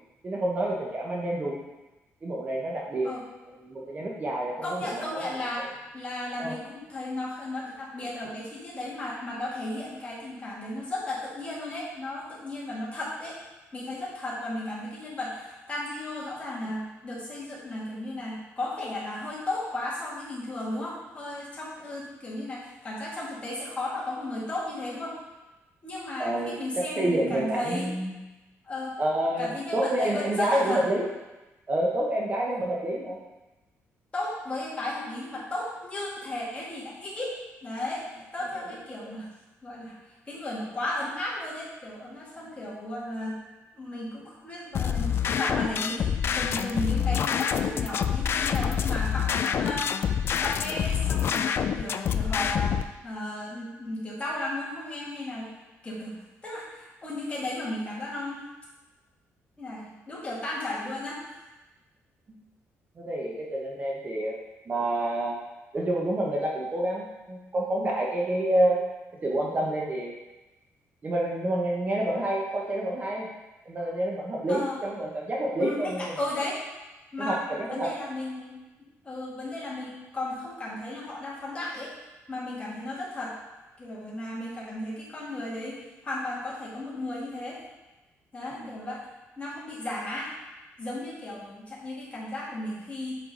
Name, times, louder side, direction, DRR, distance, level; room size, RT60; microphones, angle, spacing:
voice 1, 0.2-1.5 2.2-3.1 3.6-5.3 5.6-5.7 6.4-6.6 26.2-28.1 29.0-31.1 31.7-33.2 38.9-39.1 63.0-64.4 64.7-65.3 65.7-68.8 69.2-70.1 71.0-73.3 73.6-76.0 77.2-77.9 88.6-88.8, right 1 dB, 30° right, -3 dB, 1.1 m, -28 dB
voice 2, 4.6-5.7 5.9-13.4 13.7-25.2 25.8-27.9 28.6-28.9 29.4-30.8 34.1-38.1 38.3-39.3 39.6-40.0 40.3-43.4 43.7-46.1 46.3-49.9 50.4-55.5 55.8-56.2 56.4-58.5 59.6-61.3 74.5-74.8 75.6-76.6 77.1-78.6 79.0-81.9 82.3-83.3 83.8-85.8 86.0-87.6 88.3-89.0 89.4-90.3 90.8-93.2, left 1 dB, 25° left, -7 dB, 2.5 m, -34 dB
sound 1, 44.7-52.8, left 8 dB, 50° left, 0.4 m, -27 dB
7.9 x 4.8 x 3.9 m, 1.1 s
cardioid pair, 110°, 5 cm